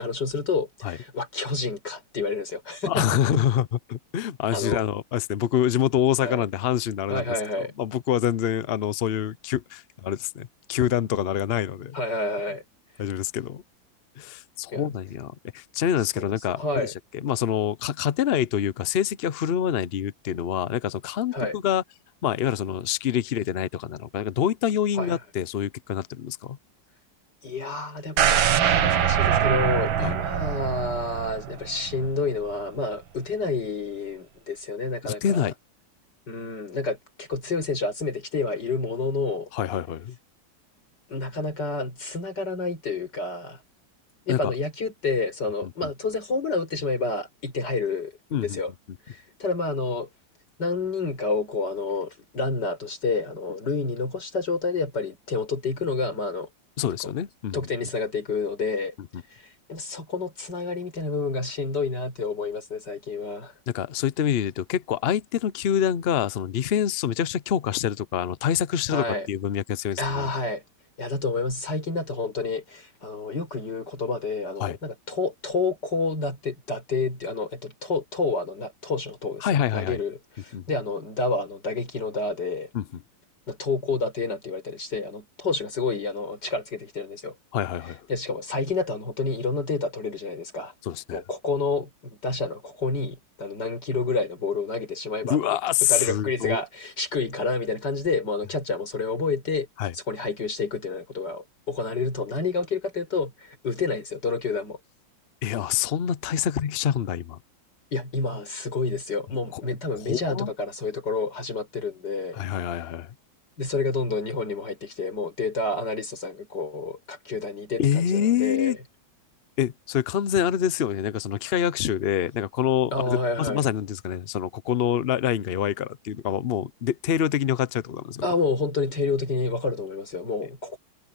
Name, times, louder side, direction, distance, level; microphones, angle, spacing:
voice 1, 0.0-3.1 4.5-4.8 6.2-6.4 7.1-7.7 11.9-12.6 14.7-14.9 16.2-16.3 16.6-16.9 21.3-21.6 25.0-25.2 27.4-35.5 36.3-39.5 41.1-43.6 44.3-48.7 49.1-50.1 50.6-56.5 57.0-57.1 57.5-58.9 59.3-59.4 59.7-63.5 68.9-69.3 70.0-70.6 71.0-82.7 83.5-87.3 88.1-90.7 91.1-95.6 95.9-99.7 99.9-104.8 107.9-112.4 113.6-118.8 122.9-123.7 128.2-130.8, left 3 dB, 60° left, 6.2 m, -29 dB
voice 2, 2.9-7.2 7.6-12.0 13.0-13.6 14.2-21.8 22.2-26.6 30.0-30.2 35.0-35.5 39.5-40.2 44.3-44.5 45.6-45.7 48.3-48.6 56.8-57.6 63.7-70.3 74.6-74.8 79.4-80.0 80.5-80.6 82.7-82.8 87.5-88.0 90.8-91.2 95.2-96.6 99.8-99.9 105.4-107.4 109.5-109.6 110.1-110.5 112.3-113.1 117.8-118.8 119.6-128.3, left 10 dB, 80° left, 0.5 m, -26 dB
sound 1, 28.2-32.1 32.5-32.6, right 9 dB, 90° right, 2.0 m, -23 dB
omnidirectional pair, 2.1 m